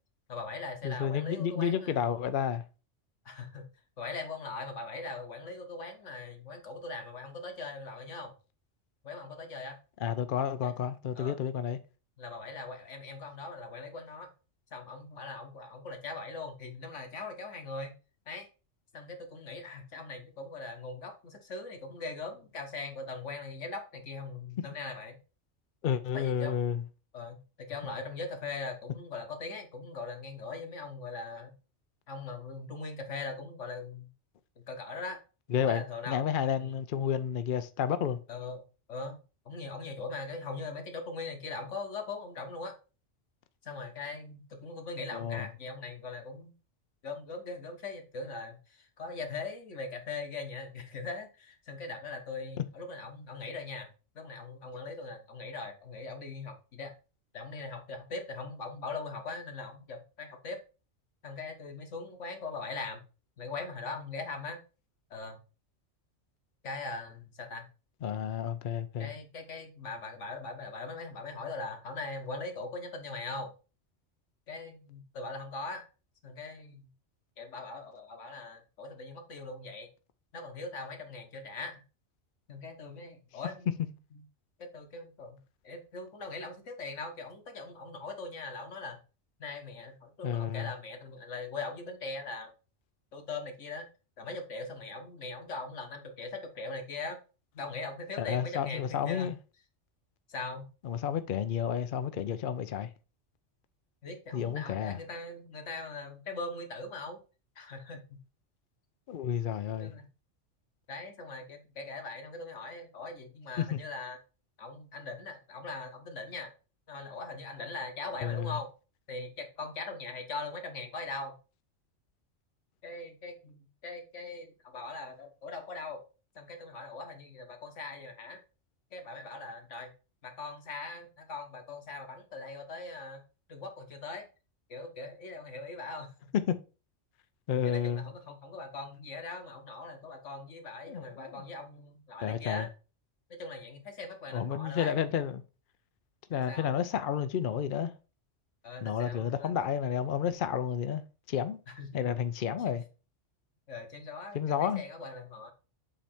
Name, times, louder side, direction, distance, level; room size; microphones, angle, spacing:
voice 1, 0.3-2.2 3.2-3.6 4.0-8.3 9.0-9.8 10.6-10.7 11.1-11.4 12.2-14.3 14.7-17.9 18.3-18.5 18.9-25.2 26.1-26.6 27.1-31.5 32.1-34.1 34.6-35.2 35.5-36.2 36.6-36.8 38.3-38.6 38.9-39.2 39.4-42.7 43.6-46.5 47.0-53.9 54.1-56.9 57.3-60.6 61.2-63.0 63.4-64.6 65.1-65.4 66.6-67.7 69.0-73.5 74.5-75.8 76.2-76.9 77.4-79.9 80.3-81.8 82.5-84.2 84.6-89.0 89.4-92.5 93.1-93.9 94.2-97.2 97.5-99.3 100.3-100.7 104.0-107.2 107.6-108.2 109.8-110.1 110.9-114.2 114.6-116.5 116.9-118.7 119.1-121.3 122.8-126.0 126.3-128.4 128.9-129.9 130.2-133.2 133.5-134.3 134.7-136.1 137.6-142.7 143.3-145.0 146.5-146.7 148.6-149.8 151.7-152.0 152.6-152.7 153.7-155.5, left 3 dB, 75° left, 1.5 m, -41 dB
voice 2, 0.8-2.6 10.0-11.8 25.8-26.8 35.5-38.2 45.1-45.5 68.0-69.1 83.7-83.8 90.2-90.7 98.2-99.3 100.8-102.9 104.3-105.0 109.1-109.9 113.6-113.8 118.2-118.6 136.3-136.6 137.5-138.1 140.9-141.4 142.2-142.7 144.3-145.4 146.3-147.9 148.8-151.6 151.9-152.8 154.3-154.8, left 8 dB, 60° left, 0.6 m, -31 dB
7.5 x 3.3 x 4.2 m
omnidirectional pair, 1.2 m